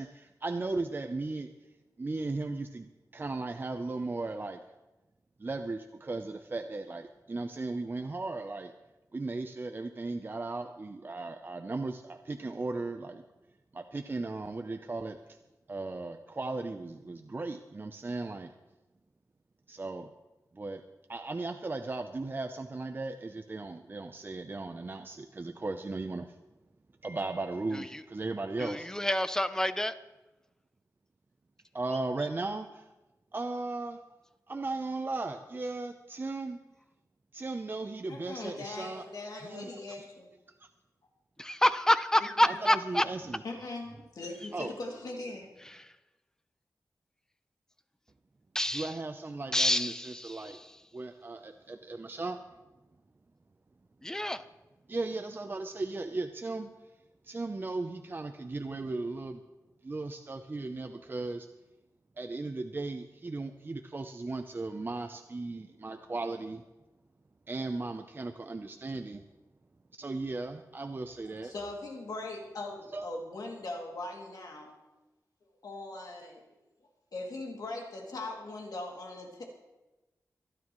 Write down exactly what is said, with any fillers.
I noticed that me, me and him used to kind of like have a little more like leverage because of the fact that, like, you know what I'm saying, we went hard. Like, we made sure everything got out. We our, our numbers, our picking order, like my picking, um, what do they call it? Uh, quality was was great. You know what I'm saying? Like, so, but I, I mean, I feel like jobs do have something like that. It's just they don't they don't say it, they don't announce it, because of course, you know, you want to abide by the rules because everybody else. Do you have something like that? Uh, right now, uh, I'm not gonna lie. Yeah, Tim, Tim know he the best at the shop. That I know he asked you. I thought you were asking me. Mm-mm. You oh. the question again. Do I have something like that in the sense of like when uh, at, at, at my shop? Yeah. Yeah, yeah. That's what I was about to say. Yeah, yeah. Tim, Tim know he kind of could get away with a little, little stuff here and there because at the end of the day, he don't he the closest one to my speed, my quality, and my mechanical understanding. So yeah, I will say that. So if he break a, a window right now on, if he break the top window on the t-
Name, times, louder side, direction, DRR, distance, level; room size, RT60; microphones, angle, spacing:
voice 1, 0.0-1.5 2.0-4.6 5.4-8.7 9.1-13.2 13.7-15.2 15.7-18.5 19.7-20.1 20.5-20.8 21.1-26.3 27.0-28.9 31.7-32.9 33.3-34.0 34.5-36.6 37.3-39.0 39.4-39.7 40.6-40.7 42.5-43.4 44.5-44.7 48.7-50.6 50.9-52.4 54.9-56.7 57.2-59.4 59.8-61.5 62.2-66.6 67.5-69.2 70.0-71.5 72.9-73.1, right 3 dB, 30° right, 6 dB, 0.6 m, -36 dB
voice 2, 28.6-29.9 41.4-43.0 48.5-48.9 49.5-50.4 54.0-54.4, left 1 dB, 10° left, 12 dB, 0.6 m, -27 dB
voice 3, 38.1-40.3 42.4-42.5 43.4-45.5 71.2-74.8 75.6-76.5 77.1-79.4, left 2 dB, 75° left, 0 dB, 2.5 m, -40 dB
25.0 x 9.7 x 3.1 m, 1.1 s
wide cardioid pair, 105°, 7 cm